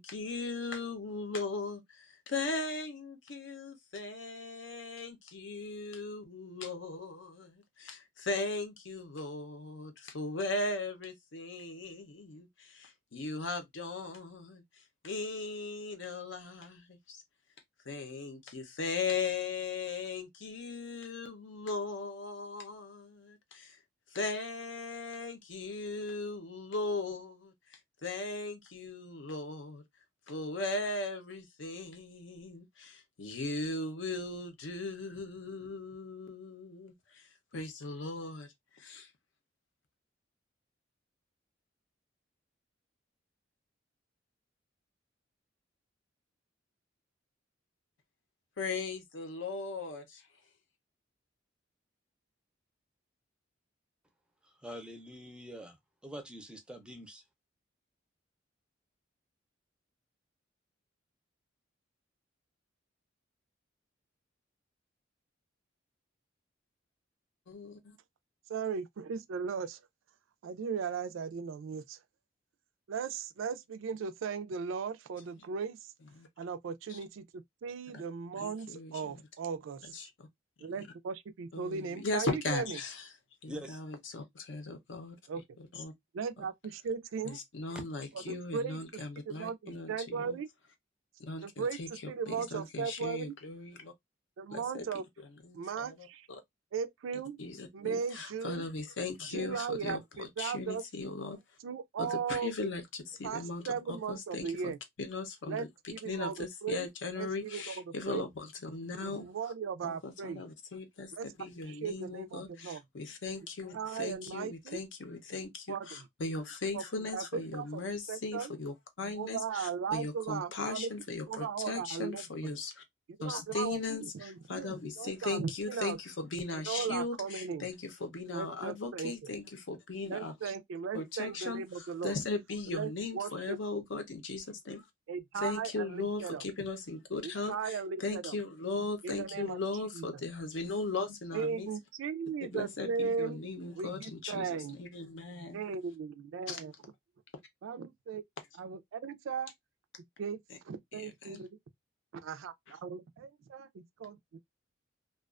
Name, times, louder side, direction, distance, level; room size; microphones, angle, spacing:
voice 1, 0.0-14.6 15.0-17.2 17.9-23.8 24.1-29.8 30.3-37.3 37.5-38.5 38.7-39.1 48.6-50.2 67.5-68.0 76.2-76.3 76.9-77.0 78.4-79.0 79.8-80.3 81.5-83.1 83.4-85.2 85.6-85.9 87.2-90.4 91.3-93.9 94.5-94.8 95.4-96.4 97.4-101.4 102.0-104.7 105.0-109.3 109.8-122.8 123.2-130.3 130.9-134.8 135.3-141.7 142.5-145.7 146.5-146.6 150.9-151.4, left 3 dB, 70° left, 0.6 m, -38 dB
voice 2, 54.4-55.8 56.0-57.2 83.5-83.8 87.7-88.4 97.8-98.0 108.8-109.0, equal, 5° right, 0.4 m, -46 dB
voice 3, 68.5-69.8 70.4-72.0 72.9-75.9 76.4-79.9 80.6-82.8 85.3-85.4 86.1-87.4 88.3-89.0 89.3-90.5 91.4-93.3 94.4-95.0 95.5-96.3 96.7-97.4 97.7-98.7 99.3-100.8 101.6-102.7 103.2-104.8 105.5-106.9 107.1-108.2 109.0-110.4 111.2-111.3 111.7-112.8 113.7-114.8 115.7-115.9 116.7-117.8 118.1-118.5 119.2-120.9 121.3-122.5 123.1-126.0 126.7-127.7 128.3-129.3 130.1-132.2 132.7-133.6 135.1-136.4 137.2-138.3 139.0-139.6 139.9-140.1 141.3-143.4 143.8-144.8 145.5-146.7 147.6-148.2 148.6-149.5 150.2-151.5 152.1-154.4, right 6 dB, 85° right, 0.3 m, -37 dB
2.4 x 2.2 x 2.3 m
head